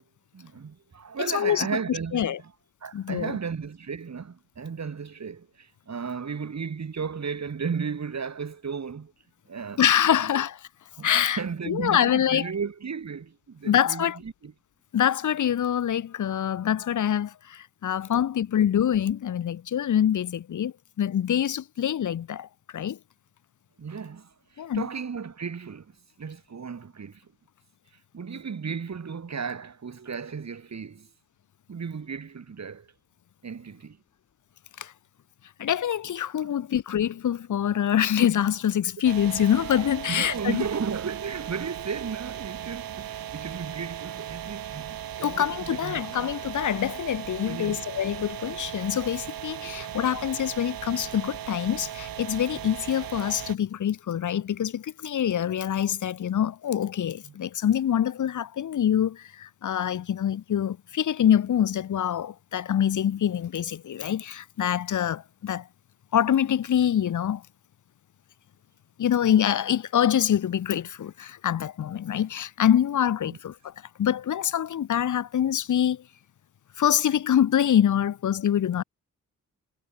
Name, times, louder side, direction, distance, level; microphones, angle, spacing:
voice 1, 0.3-2.3 2.8-9.1 9.5-9.8 10.2-10.4 11.0-14.5 23.8-27.3 28.1-31.1 31.7-32.9 33.4-34.0 36.4-36.5 40.0-46.3 47.4-47.8 49.6-49.9 57.2-57.3 73.2-73.4, right 6 dB, 55° right, 3.3 m, -35 dB
voice 2, 1.3-1.7 2.1-2.4 2.9-3.4 9.8-10.6 11.0-11.4 11.7-12.5 13.6-14.2 14.9-23.0 24.6-24.8 34.8-34.9 35.6-40.6 45.2-65.7 66.1-67.4 69.0-73.7 74.0-76.0 76.8-78.8, left 10 dB, 60° left, 0.9 m, -25 dB
sound 1, 39.0-53.5, right 11 dB, 85° right, 6.5 m, -37 dB
supercardioid pair, 50°, 34 cm